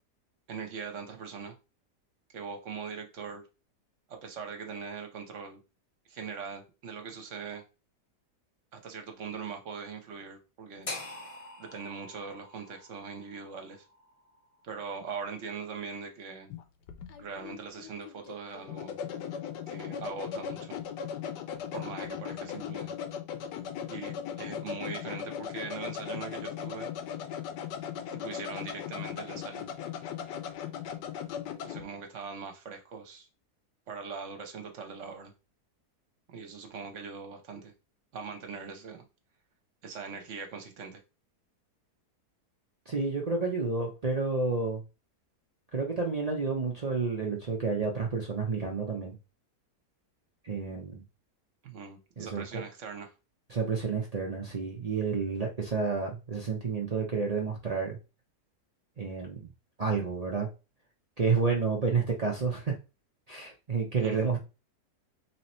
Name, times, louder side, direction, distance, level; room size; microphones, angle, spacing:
voice 1, 0.5-1.5 2.3-3.4 4.1-5.6 6.1-7.6 8.7-10.9 11.6-13.8 14.6-16.5 17.2-19.0 19.7-20.8 21.7-22.9 23.9-26.9 28.1-29.7 31.6-33.3 33.9-35.3 36.3-37.7 38.1-39.0 39.8-41.0 51.6-53.1 64.0-64.4, right 5 dB, 55° right, 1.1 m, -41 dB
sound 1, 10.9-15.0, left 2 dB, 50° left, 0.4 m, -44 dB
sound 2, 16.5-31.8, left 8 dB, 85° left, 1.2 m, -38 dB
voice 2, 42.9-44.8 45.7-49.1 50.4-51.0 52.2-52.6 53.5-58.0 59.0-59.5 59.8-60.5 61.2-62.7 63.3-64.4, right 4 dB, 70° right, 0.3 m, -30 dB
3.3 x 2.8 x 4.3 m
omnidirectional pair, 1.8 m